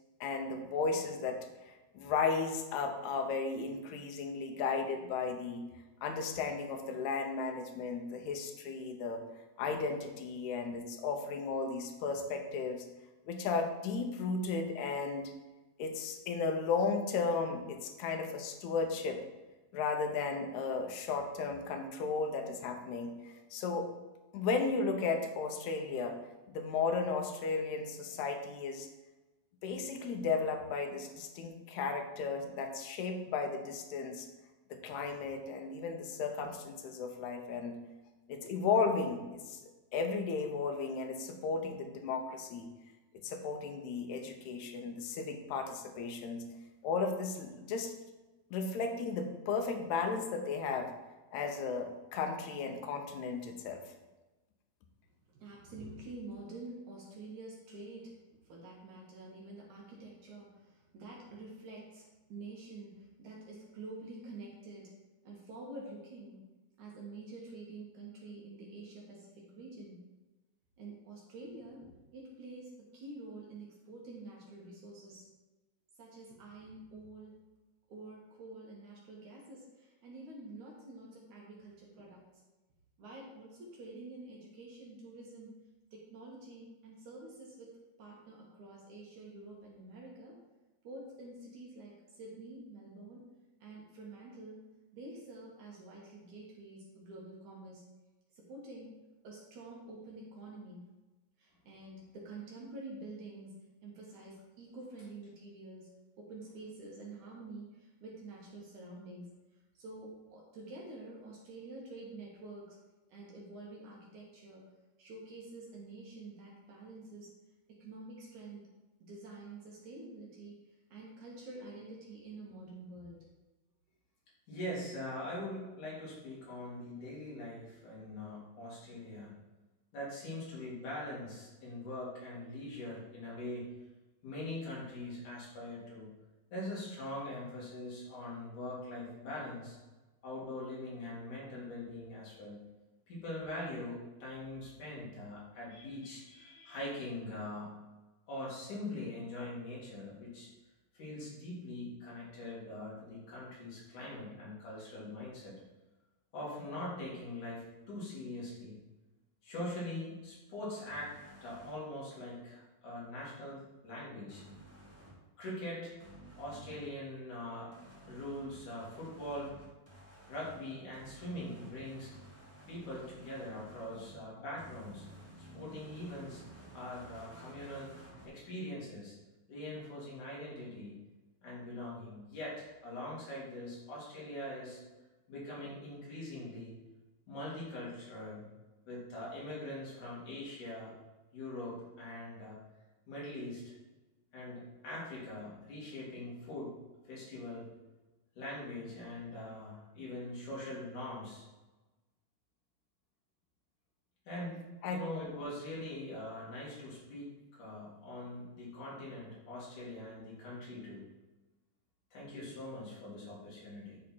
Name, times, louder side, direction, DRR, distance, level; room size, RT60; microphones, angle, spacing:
voice 1, 0.2-1.4 2.0-5.7 6.0-9.2 9.6-12.8 13.3-15.3 15.8-19.2 19.7-23.9 24.3-26.2 26.5-28.9 29.6-34.3 34.7-37.8 38.3-39.6 39.9-42.7 43.2-46.5 46.8-47.9 48.5-50.9 51.3-53.8 204.8-205.0, left 4 dB, 75° left, 5 dB, 1.8 m, -34 dB
voice 2, 55.3-62.0 62.3-64.9 65.2-66.4 66.8-70.0 70.8-75.3 76.0-77.4 77.9-82.2 83.0-85.6 85.9-90.4 90.8-93.2 93.6-94.6 94.9-97.8 98.3-100.8 101.4-103.5 103.8-105.9 106.2-109.3 109.7-112.8 113.1-114.6 115.0-117.3 117.7-118.6 119.0-120.6 120.9-123.2, right 2 dB, 60° right, -3 dB, 2.4 m, -48 dB
voice 3, 124.5-129.3 129.9-133.7 134.2-136.1 136.5-139.8 140.2-142.6 143.1-147.8 148.3-150.5 150.9-155.6 156.3-158.8 159.4-161.1 161.4-164.4 165.4-166.0 166.4-167.7 168.1-169.5 170.3-172.1 172.7-175.1 175.5-176.4 176.7-177.9 178.2-179.2 179.5-181.0 181.4-184.8 185.3-186.7 187.3-188.5 188.9-190.9 191.3-192.6 193.1-193.7 194.3-196.7 197.1-197.7 198.4-201.4 204.3-211.0 212.1-214.0, left 1 dB, 60° left, -6 dB, 3.8 m, -42 dB
sound 1, 160.9-161.7 164.3-165.2 166.0-166.9 167.7-174.2 174.6-178.3, right 1 dB, 10° right, 0.8 m, -54 dB
10.5 x 4.1 x 4.3 m, 1.1 s
omnidirectional pair, 4.2 m